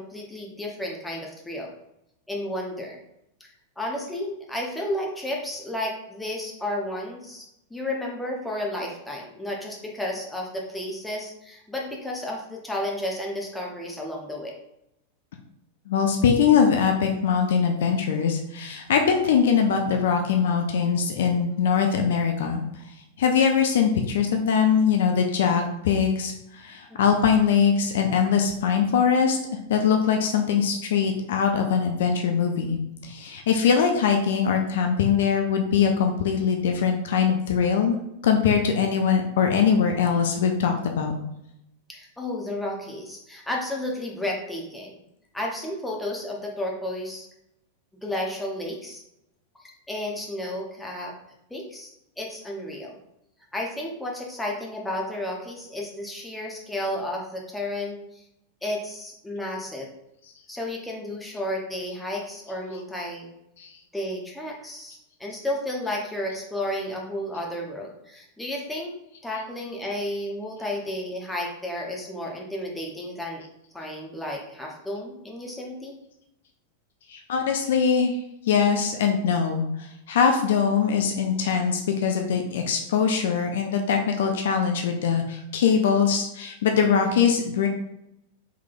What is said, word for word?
completely different kind of thrill and wonder. Honestly, I feel like trips like this are ones you remember for a lifetime, not just because of the places, but because of the challenges and discoveries along the way. Well, speaking of epic mountain adventures, I've been thinking about the Rocky Mountains in North America. Have you ever seen pictures of them? You know, the jagged peaks, alpine lakes, and endless pine forest that look like something straight out of an adventure movie. I feel like hiking or camping there would be a completely different kind of thrill compared to anyone or anywhere else we've talked about. Oh, the Rockies. Absolutely breathtaking. I've seen photos of the turquoise glacial lakes and snow-capped peaks. It's unreal. I think what's exciting about the Rockies is the sheer scale of the terrain. It's massive. So you can do short day hikes or multi day treks and still feel like you're exploring a whole other world. Do you think tackling a multi day hike there is more intimidating than climb like Half Dome in Yosemite? Honestly, yes and no. Half Dome is intense because of the exposure and the technical challenge with the cables, but the Rockies bring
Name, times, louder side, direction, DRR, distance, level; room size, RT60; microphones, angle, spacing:
voice 1, 0.0-1.7 2.3-3.0 3.4-3.5 3.8-14.5 26.9-27.0 41.9-45.0 45.3-47.3 48.0-49.0 49.6-51.1 51.5-51.9 52.2-53.0 53.5-58.2 58.6-59.9 60.5-63.3 63.9-68.9 69.2-73.4 73.7-75.9, left 1 dB, 5° left, -2 dB, 0.7 m, -32 dB
voice 2, 15.9-22.6 23.2-29.4 29.7-38.0 38.2-41.1 63.6-63.7 77.1-78.2 78.5-87.7, left 6 dB, 60° left, 4 dB, 0.4 m, -22 dB
3.5 x 3.1 x 2.4 m, 0.82 s
figure-of-eight pair, 90°, 0 cm